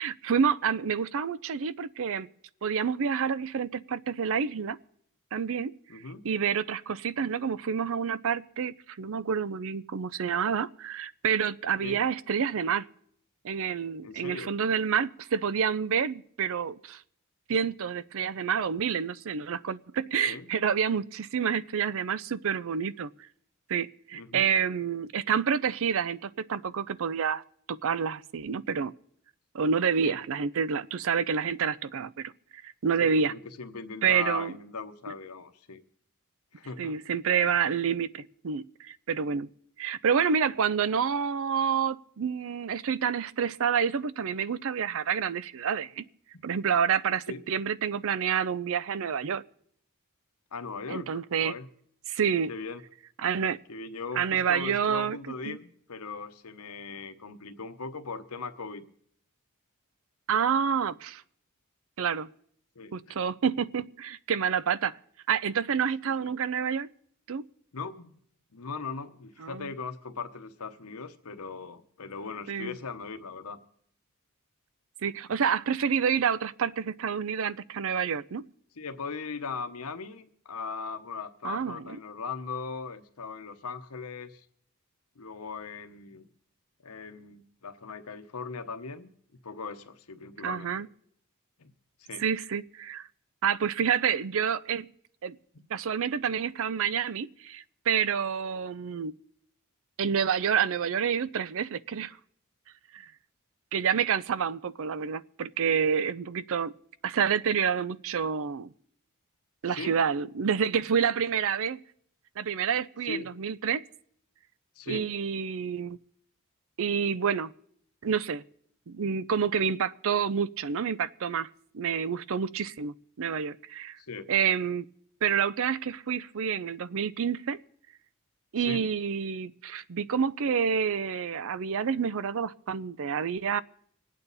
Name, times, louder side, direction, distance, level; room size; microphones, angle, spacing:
voice 1, 0.0-2.3 2.6-4.8 5.3-5.7 6.2-12.9 13.4-17.0 17.5-23.1 23.7-27.4 27.7-28.9 29.5-33.3 34.0-34.5 36.8-39.5 39.8-46.0 46.4-49.4 50.9-51.5 52.1-52.5 53.2-53.6 54.2-55.2 55.5-55.6 60.3-61.2 62.0-62.3 62.9-64.9 65.3-66.9 67.3-67.4 69.4-69.7 72.5-72.8 75.0-78.4 81.4-82.0 90.4-90.9 92.2-93.1 93.4-94.9 95.2-95.4 95.7-99.1 100.0-102.2 102.9-103.0 103.7-106.7 107.0-108.7 109.6-111.8 112.4-113.8 114.9-116.0 116.8-117.5 118.0-118.4 118.9-121.5 121.7-124.0 124.3-124.8 125.2-127.6 128.5-133.6, right 7 dB, 65° right, 0.5 m, -28 dB
voice 2, 5.9-6.2 11.8-12.0 14.0-14.5 20.3-20.5 24.1-24.5 30.0-30.2 33.0-35.8 36.5-37.0 46.3-46.4 47.3-47.4 50.5-51.7 52.5-52.8 53.7-58.9 62.7-63.2 66.2-66.3 67.7-68.1 68.5-73.6 78.8-84.4 85.2-86.3 86.8-89.1 89.4-90.9 91.6-91.7 92.0-92.2 95.5-95.6 109.7-110.0 113.1-113.3 114.8-115.1 124.1-124.3 128.6-128.9, left 4 dB, 90° left, 1.0 m, -39 dB
25.5 x 9.0 x 4.1 m
head